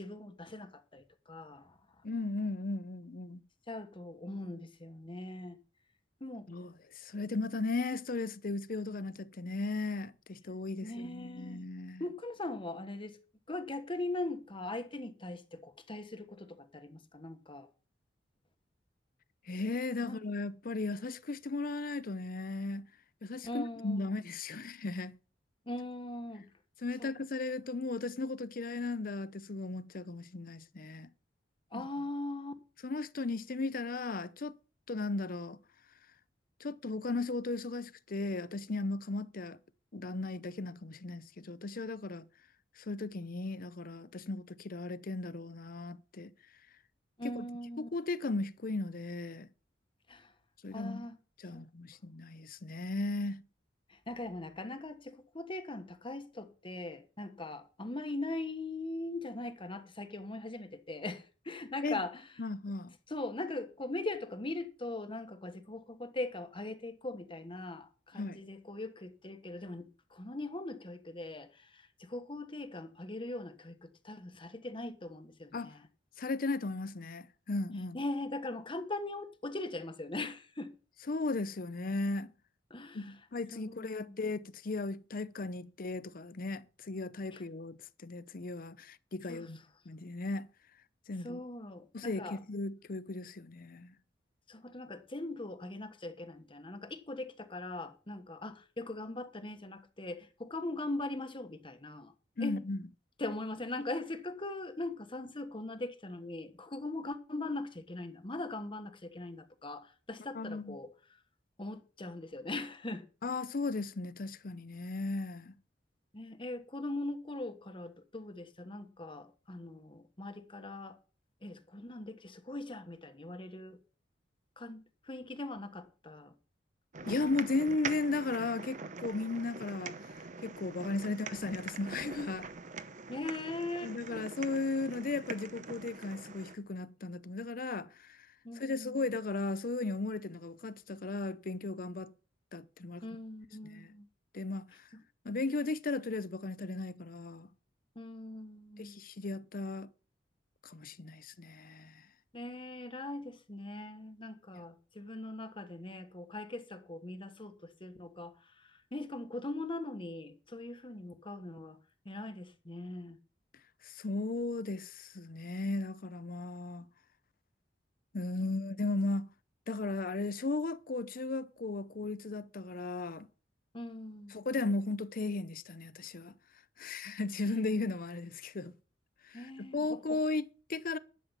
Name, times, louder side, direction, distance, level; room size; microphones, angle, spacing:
voice 1, 0.0-1.8 3.7-5.6 6.2-6.5 10.8-11.7 12.0-13.2 13.5-17.7 20.0-20.2 23.4-24.2 25.7-26.5 27.0-27.1 31.7-32.5 47.2-47.9 50.1-50.3 50.7-51.2 51.5-51.6 53.9-62.3 63.1-75.9 77.9-80.8 82.7-83.1 83.5-84.2 87.3-87.4 89.3-89.5 91.2-92.4 94.5-102.1 102.4-102.6 103.2-111.2 111.6-113.1 116.1-121.0 121.4-123.8 124.6-126.3 127.0-127.2 131.1-131.2 133.1-134.3 138.4-139.1 143.0-144.1 147.9-149.0 152.3-161.8 162.0-163.2 168.4-168.5 173.7-174.4 179.3-180.2, left 2 dB, 30° left, 1.2 m, -41 dB
voice 2, 2.0-3.4 6.5-12.0 19.5-22.9 23.2-25.2 26.8-31.1 31.7-31.8 32.8-34.5 34.9-35.6 36.6-39.6 39.9-42.3 42.8-46.3 47.2-47.5 47.8-49.5 50.6-51.1 51.4-53.4 61.8-62.0 62.4-62.9 68.2-68.4 75.5-75.8 76.2-78.0 81.1-82.3 82.9-89.6 89.9-90.5 91.1-91.4 91.9-93.9 102.4-102.8 110.3-110.8 113.2-115.5 127.0-132.5 133.8-138.3 138.5-142.1 142.5-143.0 143.6-143.9 144.3-144.9 145.2-147.5 148.8-149.9 150.6-152.1 163.8-166.8 168.1-169.3 169.7-173.3 174.3-176.4 176.8-178.7 179.2-181.0, left 3 dB, 50° left, 0.6 m, -36 dB
sound 1, 126.9-136.5, right 4 dB, 45° right, 0.9 m, -44 dB
11.5 x 7.7 x 5.7 m
head